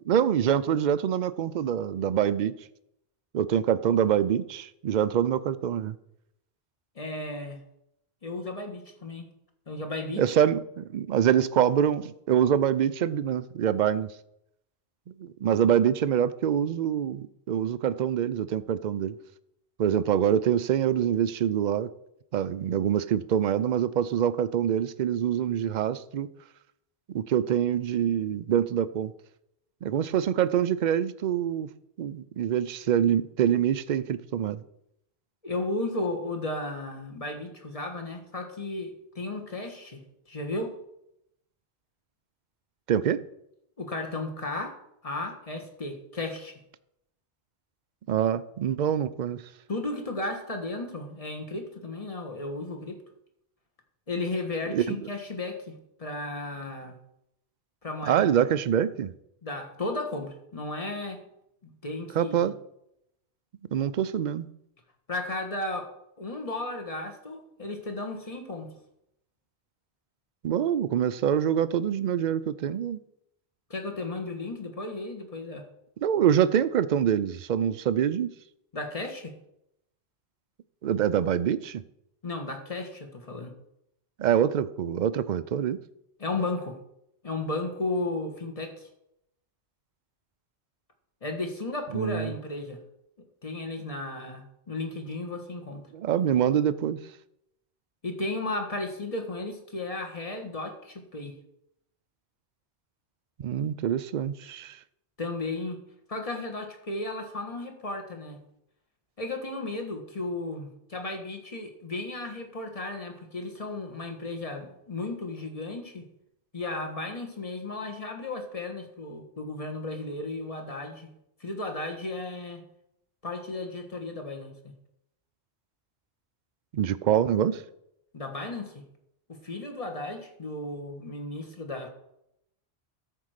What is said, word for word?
Não, e já entrou direto na minha conta da, da Bybit. Eu tenho cartão da Bybit, já entrou no meu cartão, né? É, eu uso a Bybit também. Eu uso a Bybit. É só, mas eles cobram, eu uso a Bybit e a Binance, e a Binance. Mas a Bybit é melhor porque eu uso, eu uso o cartão deles, eu tenho o cartão deles. Por exemplo, agora eu tenho cem euros investido lá, tá, em algumas criptomoedas, mas eu posso usar o cartão deles que eles usam de rastro o que eu tenho de dentro da conta. É como se fosse um cartão de crédito, em vez de ser, ter limite, tem criptomoeda. Eu uso o da Bybit, usava, né? Só que tem um cash, já viu? Tem o quê? O cartão K A S T, cash. Ah, não, não conheço. Tudo que tu gasta dentro é em cripto também, né? Eu uso cripto. Ele reverte ele... em cashback pra, pra moeda. Ah, ele dá cashback? Dá toda a compra, não é... Tem que... Rapaz, eu não tô sabendo. Pra cada um dólar gasto, eles te dão cem pontos. Bom, vou começar a jogar todo o meu dinheiro que eu tenho. Quer que eu te mande o link depois aí? Depois é... Não, eu já tenho o cartão deles, só não sabia disso. Da Cash? É da Bybit? Não, da Cash eu tô falando. É outra, outra corretora isso? É um banco. É um banco fintech. É de Singapura hum. a empresa. Tem eles na, no LinkedIn e você encontra. Ah, me manda depois. E tem uma parecida com eles que é a Re.Pay. Hum, interessante. Também. Só que a Re.Pay ela só não reporta, né? É que eu tenho medo que, o, que a Bybit venha a reportar, né? Porque eles são uma empresa muito gigante. E a Binance mesmo, ela já abriu as pernas pro, pro governo brasileiro e o Haddad. Filho do Haddad é parte da diretoria da Binance, né? De qual negócio? Da Binance. O filho do Haddad, do ministro da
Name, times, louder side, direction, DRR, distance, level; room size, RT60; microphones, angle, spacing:
voice 1, 0.1-2.5 3.3-6.0 10.2-14.1 15.2-19.1 19.8-21.9 22.3-26.3 27.1-29.1 29.8-31.7 32.0-34.6 42.9-43.2 48.1-49.4 54.7-55.0 58.0-59.1 62.2-62.5 63.7-64.5 70.4-73.0 76.0-78.3 80.8-81.8 84.2-85.8 91.9-92.3 95.9-97.0 103.4-104.8 126.7-127.6, right 9 dB, 55° right, 14 dB, 0.6 m, -25 dB
voice 2, 6.9-7.6 8.2-9.3 9.7-10.2 28.3-28.5 35.4-40.0 40.3-40.8 43.8-44.8 45.0-46.6 49.7-53.0 54.1-57.0 57.8-58.3 59.4-61.2 61.6-62.5 65.1-68.7 73.7-75.7 78.7-79.3 82.2-83.5 86.2-86.8 87.2-88.9 91.2-92.8 93.4-95.9 98.0-101.3 105.2-105.8 106.1-108.4 109.2-116.1 116.5-121.1 121.4-122.6 123.2-124.7 128.1-128.8 129.3-131.9, left 2 dB, 35° left, 4 dB, 1.5 m, -34 dB
13.5 x 4.6 x 6.5 m, 0.80 s
omnidirectional pair, 1.1 m